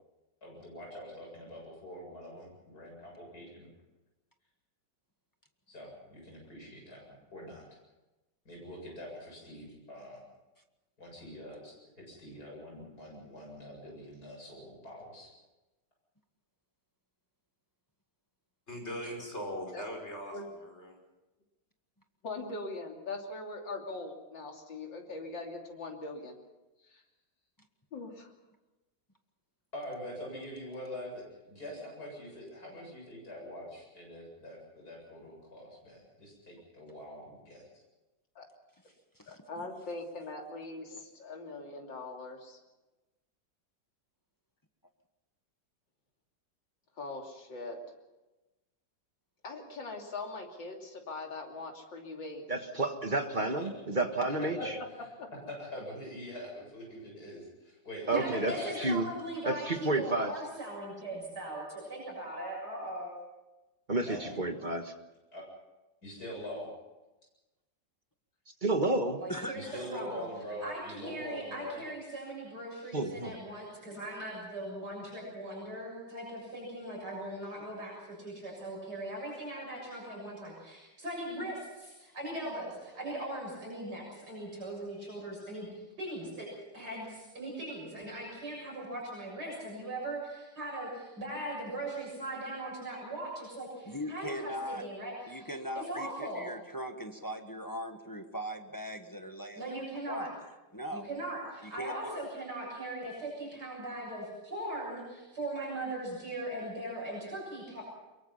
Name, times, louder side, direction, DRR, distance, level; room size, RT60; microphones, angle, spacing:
voice 1, 0.4-3.7 5.7-7.6 8.5-10.2 11.0-15.3 29.7-37.7 53.6-53.7 54.3-54.7 55.3-58.1 58.4-58.9 64.0-64.4 65.3-65.5 66.0-66.7 69.5-71.8, equal, 55° left, -1 dB, 8.5 m, -44 dB
voice 2, 18.7-21.0, equal, 35° left, 1 dB, 5.9 m, -40 dB
voice 3, 22.2-26.4 26.8-27.0 27.9-28.3 38.4-38.5 39.3-42.6 47.0-47.8 49.4-52.7 54.6-54.7 55.2-55.3, left 3 dB, 85° left, 1 dB, 3.7 m, -41 dB
voice 4, 39.1-39.6 40.9-41.0 69.3-69.9 93.8-94.8 95.3-100.3 100.7-101.1 101.6-102.2, equal, 10° left, 5 dB, 1.3 m, -40 dB
voice 5, 52.5-54.8 58.1-59.1 59.4-60.3 63.9-64.9 68.6-69.2 72.9-73.3, right 2 dB, 30° right, 6 dB, 1.5 m, -30 dB
voice 6, 58.1-63.1 69.0-69.6 69.9-70.3 70.6-96.5 99.6-100.3 100.9-107.8, right 1 dB, 60° right, -3 dB, 7.6 m, -40 dB
23.5 x 22.5 x 5.7 m, 1.1 s
omnidirectional pair, 2.0 m